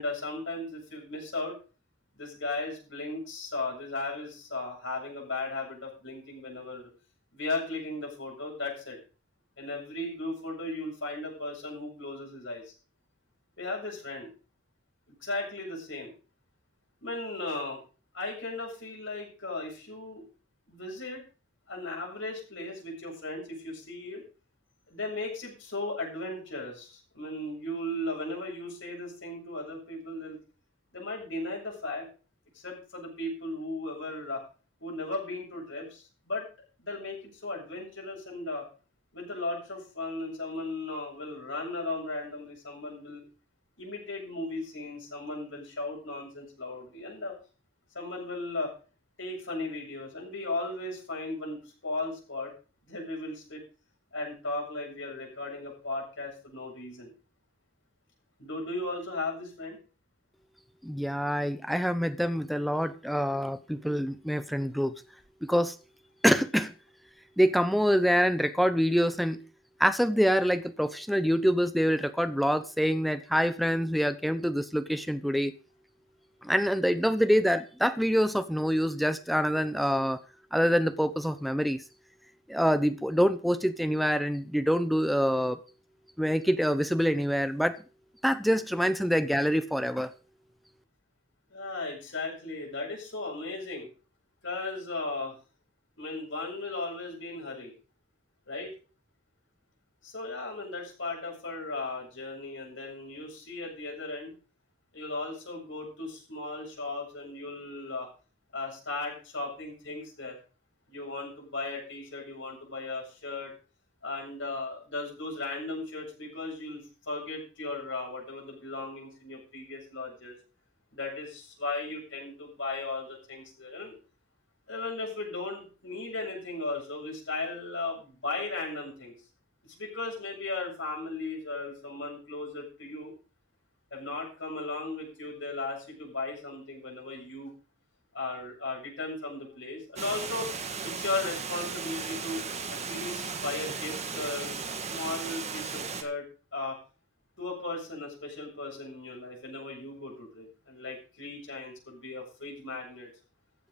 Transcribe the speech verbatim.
uh, sometimes if you miss out, this guy's blinks uh, this app is uh, having a bad habit of blinking whenever we are clicking the photo. That's it. In every group photo you'll find a person who closes his eyes. We have this friend, exactly the same. I mean, uh, I kind of feel like uh, if you visit an average place with your friends, if you see it, that makes it so adventurous. I mean, you'll whenever you say this thing to other people, they'll, they might deny the fact, except for the people who ever uh, who never been to trips. But they'll make it so adventurous and uh, with a lots of fun. And someone uh, will run around randomly. Someone will imitate movie scenes. Someone will shout nonsense loudly, and uh, someone will uh, take funny videos. And we always find one small spot that we will sit and talk like we are recording a podcast for no reason. Do, do you also have this friend? Yeah, I, I have met them with a lot uh, people in my friend groups because they come over there and record videos, and as if they are like the professional YouTubers, they will record vlogs saying that hi friends, we have came to this location today. And at the end of the day, that that video is of no use, just other than uh, other than the purpose of memories. Uh, they po- don't post it anywhere, and they don't do uh, make it uh, visible anywhere, but that just remains in their gallery forever. Yeah, exactly. That is so amazing. Because, uh, I mean, one will always be in hurry, right? So, yeah, I mean, that's part of our uh, journey. And then you see at the other end, you'll also go to small shops and you'll uh, uh, start shopping things there. You want to buy a t-shirt, you want to buy a shirt, and uh, there's those random shirts because you'll forget your uh, whatever the belongings in your previous lodgers. That is why you tend to buy all the things there. And even if we don't need anything also, we still uh, buy random things. It's because maybe our families or someone closer to you have not come along with you. They'll ask you to buy something whenever you are, are returned from the place. And also it's your responsibility to at least buy a gift or small piece of shirt uh, to a person, a special person in your life whenever you go to trip. And like key chains could be a fridge magnets,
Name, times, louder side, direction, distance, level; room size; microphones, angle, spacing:
voice 1, 0.0-1.6 2.1-6.9 7.3-9.0 9.6-12.7 13.6-14.3 15.2-16.1 17.0-17.8 18.1-20.2 20.7-21.2 21.7-24.2 24.9-30.4 30.9-32.1 32.5-34.4 34.8-36.4 36.8-38.7 39.1-43.2 43.8-47.3 47.9-48.7 49.2-52.5 52.8-53.6 54.1-57.1 58.4-59.8 91.5-93.9 94.4-95.4 96.0-97.7 98.5-98.7 100.0-104.3 104.9-108.1 108.5-110.4 110.9-113.5 114.0-120.4 120.9-124.0 124.7-129.1 129.7-133.1 133.9-137.5 138.1-140.5 140.8-142.4 142.8-144.6 144.9-146.2 146.5-146.8 147.4-153.1, left 2 dB, 65° left, 7.6 m, -36 dB
voice 2, 60.8-64.9 65.4-65.7 66.2-66.7 67.4-69.4 69.8-75.5 76.4-80.2 80.5-81.8 82.5-85.6 86.2-87.8 88.2-90.1, equal, ahead, 0.9 m, -26 dB
Water, 140.0-146.0, right 5 dB, 35° right, 1.7 m, -36 dB
14.5 x 7.9 x 5.3 m
head